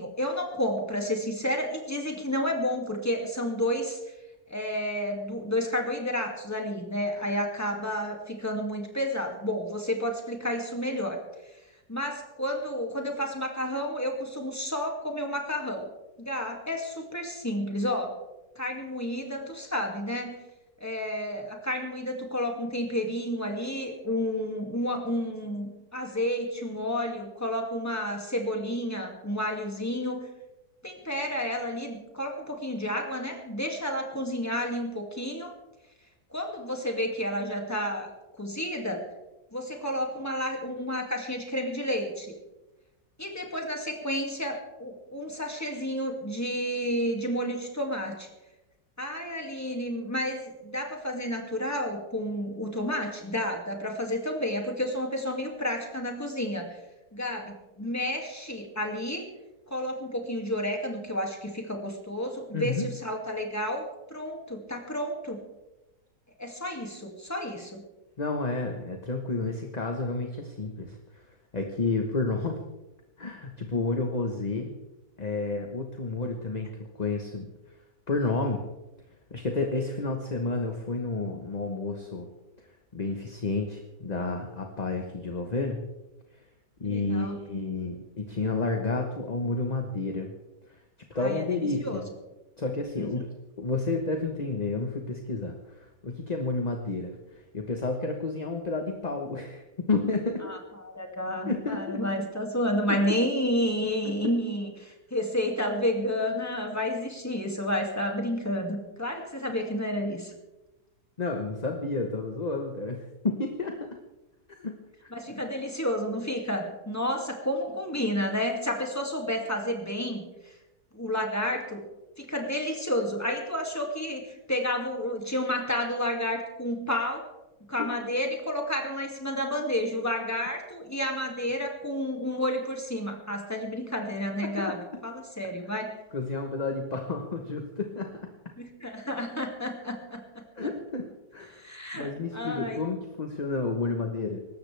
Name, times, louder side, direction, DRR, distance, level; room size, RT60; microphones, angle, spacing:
voice 1, 0.0-4.0 4.5-11.2 11.9-15.9 16.3-18.1 18.6-20.4 20.8-30.3 30.8-35.5 36.3-39.0 39.5-42.3 43.2-48.3 49.0-56.8 57.1-59.3 59.7-65.4 66.4-67.8 86.8-87.4 91.2-92.0 93.0-93.2 100.5-110.3 115.1-120.5 120.9-121.9 122.2-127.2 127.7-136.0 138.6-140.4 141.5-142.8, equal, 10° left, 2 dB, 2.3 m, -31 dB
voice 2, 62.5-62.9 68.2-71.3 71.5-72.6 73.2-74.7 75.2-76.7 77.0-77.8 78.1-78.7 79.3-82.3 82.6-82.7 82.9-85.8 86.8-90.3 90.7-90.8 91.1-92.1 92.6-93.3 93.6-100.6 101.5-102.0 102.9-103.0 111.2-113.9 114.6-114.8 127.8-127.9 134.4-134.7 136.1-138.3 140.5-141.6 141.9-144.4, left 3 dB, 25° left, 3 dB, 1.2 m, -31 dB
24.5 x 13.0 x 3.4 m, 1.0 s
omnidirectional pair, 1.8 m